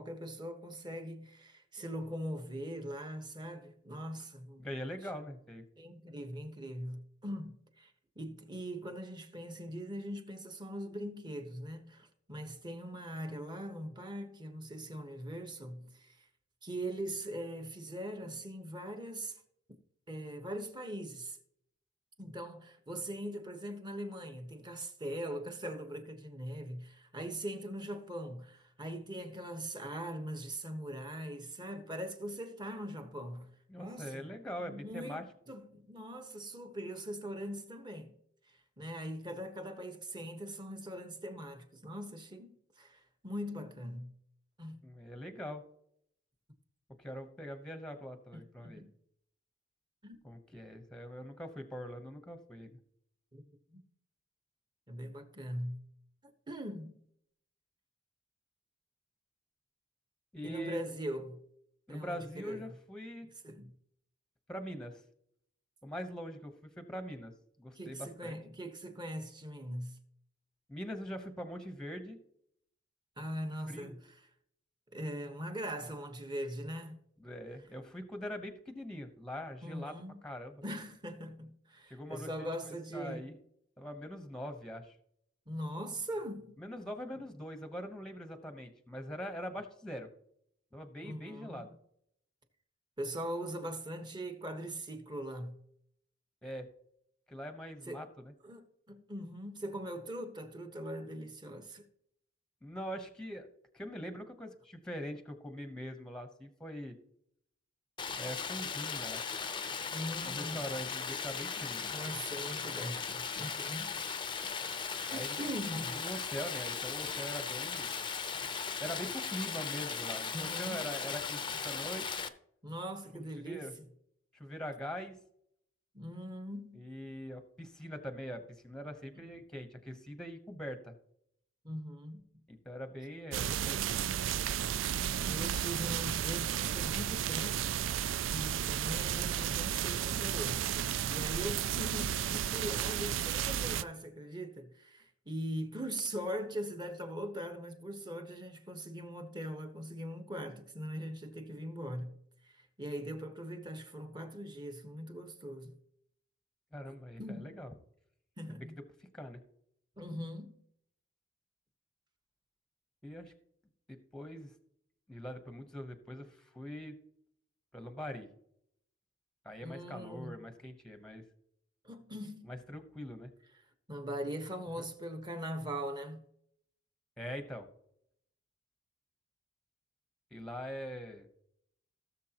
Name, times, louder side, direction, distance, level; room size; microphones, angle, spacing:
voice 1, 0.0-4.6 5.8-16.3 16.6-19.4 20.1-21.4 22.2-33.5 33.8-34.2 34.6-38.2 38.5-44.1 44.6-44.9 48.6-48.9 50.0-50.2 53.3-53.4 53.7-53.8 54.9-55.8 56.5-57.0 60.4-61.4 61.9-62.7 63.4-63.7 67.7-70.0 73.2-74.0 74.9-77.0 79.6-80.2 80.6-83.3 85.5-86.6 91.0-91.7 93.0-95.6 97.9-98.1 98.4-101.8 109.9-110.6 111.8-114.0 115.1-116.0 120.3-120.9 122.6-123.7 125.9-126.9 129.1-129.2 131.6-132.2 133.6-134.2 135.3-137.9 138.3-152.1 152.4-155.8 156.8-157.6 158.4-158.8 160.0-160.6 169.6-170.4 171.8-172.6 173.9-176.2, equal, 20° right, 1.1 m, -41 dB
voice 2, 4.6-5.6 33.7-35.2 44.8-45.6 47.0-48.8 50.2-52.8 60.3-60.8 61.9-63.3 64.5-65.0 65.8-67.3 67.6-68.4 70.7-72.2 73.7-73.9 77.2-79.9 80.2-80.6 81.9-83.4 83.8-85.0 86.6-90.1 90.7-91.7 96.4-96.7 97.3-98.3 102.6-103.5 103.7-107.0 108.2-109.2 110.2-111.8 115.1-115.4 115.7-117.9 118.8-122.2 123.1-123.7 124.3-125.2 126.7-130.9 132.5-134.0 156.7-157.7 158.5-158.7 159.1-159.4 163.0-163.3 163.9-164.5 165.1-167.0 167.7-168.3 169.4-171.2 172.5-173.3 174.8-174.9 177.2-177.7 180.3-181.3, equal, 5° left, 1.0 m, -43 dB
Stream, 108.0-122.3, left 6 dB, 25° left, 0.6 m, -38 dB
sound 1, 133.3-143.8, right 10 dB, 65° right, 0.3 m, -33 dB
17.5 x 7.2 x 2.9 m
head